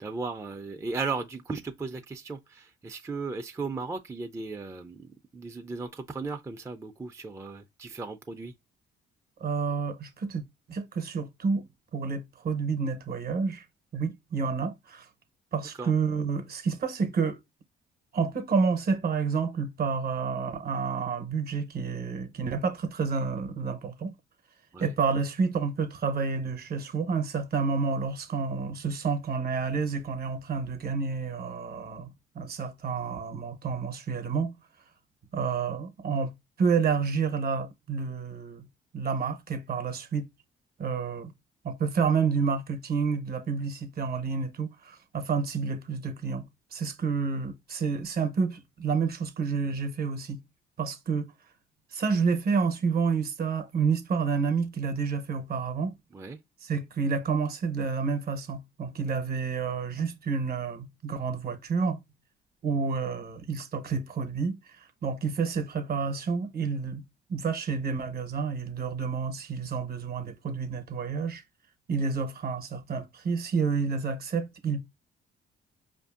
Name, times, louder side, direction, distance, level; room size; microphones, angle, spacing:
voice 1, 0.0-8.5 15.7-15.9 24.7-24.9 56.1-56.4, right 4 dB, 15° right, 0.4 m, -36 dB
voice 2, 9.4-11.7 11.9-13.7 13.9-15.1 15.5-17.4 18.1-24.1 24.8-34.5 35.3-38.7 38.9-40.3 40.8-41.3 41.6-50.4 50.8-51.3 51.9-56.0 56.6-62.0 62.6-67.0 67.3-71.4 71.9-74.9, right 5 dB, 50° right, 0.8 m, -29 dB
5.0 x 2.6 x 2.3 m
cardioid pair, 90°, 20 cm